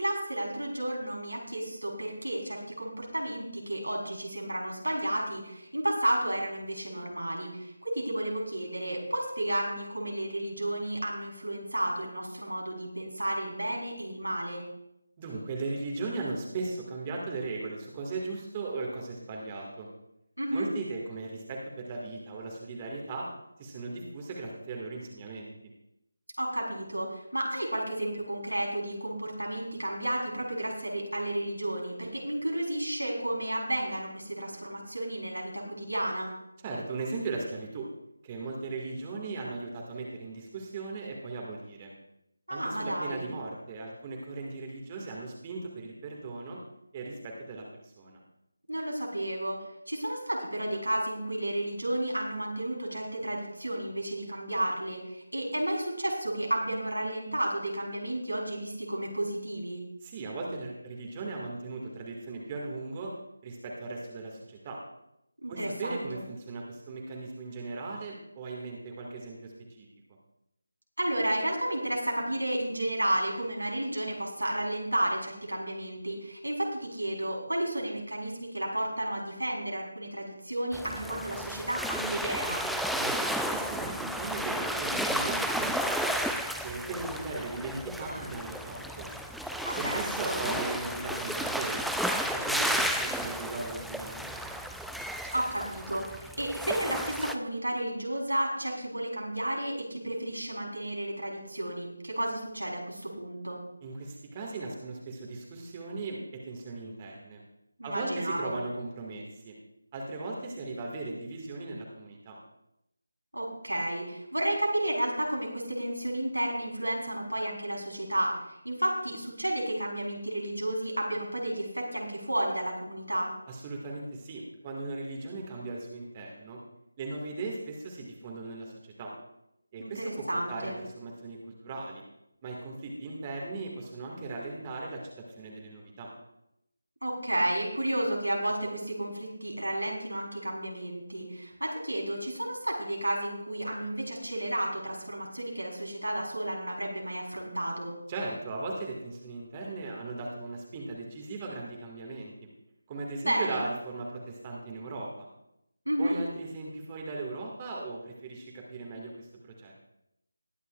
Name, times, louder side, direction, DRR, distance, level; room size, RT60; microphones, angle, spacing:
voice 1, 0.0-14.6 20.4-20.7 26.4-36.3 42.5-43.3 48.7-49.6 49.9-59.8 65.4-66.2 71.0-82.6 89.6-90.4 95.3-103.6 107.8-108.5 113.3-118.4 118.6-123.3 129.8-130.8 137.0-147.9 153.2-153.6 155.9-156.2, right 1 dB, 85° right, -1 dB, 4.0 m, -32 dB
voice 2, 15.2-19.9 20.5-23.3 23.6-25.5 36.6-37.9 38.2-41.9 42.5-46.6 46.9-48.2 60.0-63.1 63.4-64.8 65.5-69.9 82.9-86.3 86.6-89.1 89.8-91.9 92.3-94.6 103.8-107.4 107.8-109.5 109.9-112.4 123.5-126.6 127.0-129.1 129.7-132.0 132.4-136.1 148.1-152.3 152.9-155.3 156.0-159.3 159.6-159.7, right 3 dB, 20° right, -1 dB, 2.0 m, -38 dB
sound 1, 80.7-97.4, equal, ahead, 0.4 m, -33 dB
20.5 x 9.5 x 2.5 m, 0.82 s
figure-of-eight pair, 160°, 0 cm